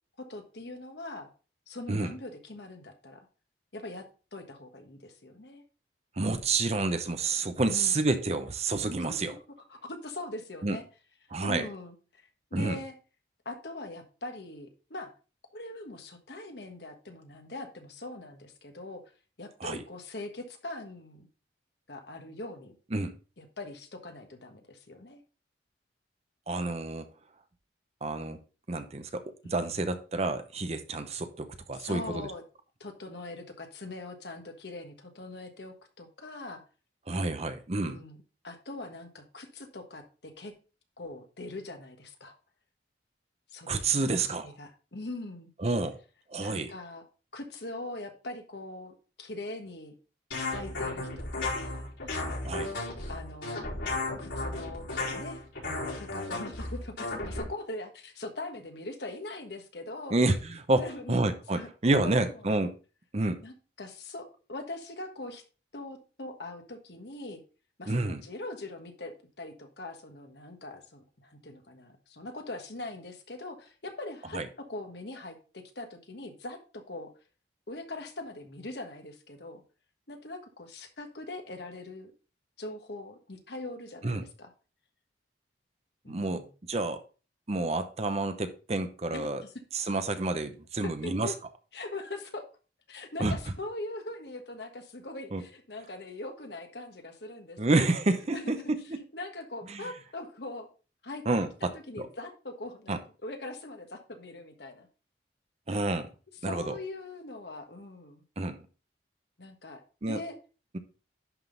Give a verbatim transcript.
ことっていうのは、その何うん。秒で決まるんだったら、やっぱやっといた方がいいですよね。もちろんです。もうそこにうん。全てを注ぎますよ。ほんとそうですようん。ね。うはい。ん。うん。で、あとはやっぱり、まあ、これはもう初対面であっても何であってもそうなんですけど、やっぱはい。りこう清潔感があるように、うん。やっぱりしとかないとダメですよね。あの、あの、なんていうんですか、お男性だったら髭ちゃんと剃っておくとか、そういうことでしょうか？そう、整えるとか、爪をちゃんと綺麗に整えておくとか、はいはい。うん。うん、あとはなんか靴とかって結構出るじゃないですか。そういう苦痛ですか？が。うん。うん。なんはい。か靴をやっぱりこう綺麗に履いてる人って、はい。あの、靴のね、履き方のとか、ま、そこまで初対面で見る人はいないんですけど、え、あ、はいはい。いやね、そう。うん、うん、なんか、そ私がこう人と会う時に、ま、そのうん、じろじろ見てたりとか、そのなんか、その、なんていうのかな、そんなことはしないんですけど、やっぱりふはい。っとこう目に入ってきた時に、ざっとこう上から下まで見るじゃないですけど、なんとなくこう視覚で得られる情報に頼るじゃうん。ないですか。うん。もう、じゃあ、もう頭のてっぺんからつま先まで全部見ますか？ま、そう。なんかそういう風に言うとなんかすごい、うん。なんかね、良くない感じがするんですけど、なんかこうパッとこう入ってきうん、パッた時にと。ざっとこうなんかはい。上から下までざっと見るみたいな。うん、なるほど。そういうのは、うん、うん。なんか、ね、で、うん。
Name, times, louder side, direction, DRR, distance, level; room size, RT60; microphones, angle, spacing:
voice 1, 0.2-1.3 1.7-3.3 3.7-5.6 7.7-7.9 9.1-9.4 9.7-10.8 11.4-12.9 13.4-15.1 15.5-19.0 19.4-21.3 21.9-22.8 23.4-25.2 29.4-29.8 31.7-32.4 32.8-36.6 37.8-38.2 38.4-40.5 41.0-42.4 43.5-45.5 46.4-47.0 47.3-49.9 50.5-52.1 53.1-53.8 54.2-60.1 60.8-61.2 61.5-61.7 62.0-62.5 63.4-65.4 65.7-67.4 67.8-77.1 77.7-79.6 80.1-82.1 82.6-84.1 84.4-84.5 86.0-86.5 89.1-89.5 91.0-91.3 91.7-92.4 92.9-97.6 97.8-98.0 98.3-98.6 98.9-100.7 101.0-101.2 101.6-102.9 103.2-104.9 105.7-105.8 106.4-108.2 109.4-110.4, left 2 dB, 65° left, 5 dB, 1.4 m, -42 dB
voice 2, 6.2-9.3 10.6-10.8 11.3-11.7 12.5-12.8 19.6-19.8 22.9-23.1 26.5-27.1 28.0-28.4 28.7-32.3 37.1-38.0 43.7-44.5 45.6-46.0 46.3-46.7 52.4-52.7 60.1-62.7 63.1-63.4 67.9-68.2 74.3-74.5 84.0-84.2 86.1-87.0 87.5-89.4 89.7-91.3 93.2-93.3 95.3-95.4 97.6-99.0 99.7-99.8 101.3-101.7 102.0-102.1 102.9-103.0 105.7-106.1 106.4-106.7 108.4-108.7 110.0-110.2, right 2 dB, 35° right, 9 dB, 0.7 m, -29 dB
sound 1, 50.3-57.4, left 2 dB, 90° left, 4.2 m, -34 dB
11.0 x 3.7 x 3.9 m, 0.34 s
head